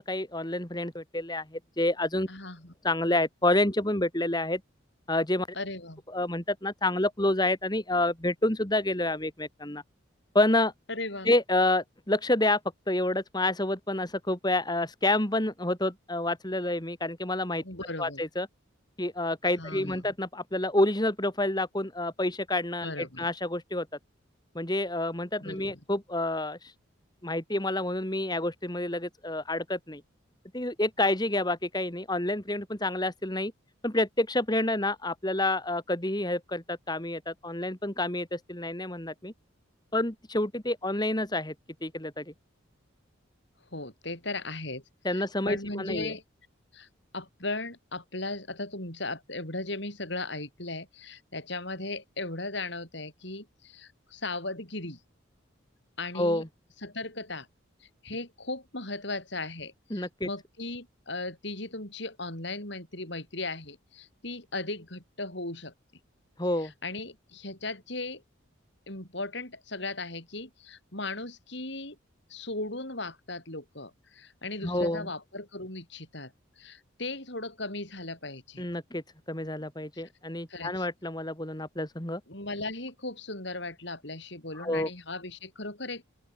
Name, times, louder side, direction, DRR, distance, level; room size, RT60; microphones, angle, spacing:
voice 1, 0.0-2.3 2.8-4.6 5.1-5.5 6.1-9.8 10.3-10.7 11.2-12.6 12.9-17.6 18.0-18.5 19.0-23.9 24.5-26.7 27.2-30.0 30.5-33.5 33.8-39.3 39.9-41.5 41.8-42.2 45.0-46.1 56.1-56.5 59.9-60.3 66.4-66.7 74.6-75.1 78.6-79.0 79.3-82.2 84.5-84.9, left 1 dB, 20° left, 2.4 m, -28 dB
voice 2, 2.3-2.7 5.5-6.0 10.9-11.3 17.6-18.2 19.6-20.1 22.8-23.3 25.4-25.8 43.7-44.8 45.1-46.2 46.7-46.9 47.1-55.0 56.0-56.4 56.8-57.5 57.8-65.7 66.6-68.2 68.9-72.0 72.3-78.7 79.9-80.0 80.5-80.8 82.3-86.0, left 2 dB, 55° left, 6.4 m, -37 dB
open air
head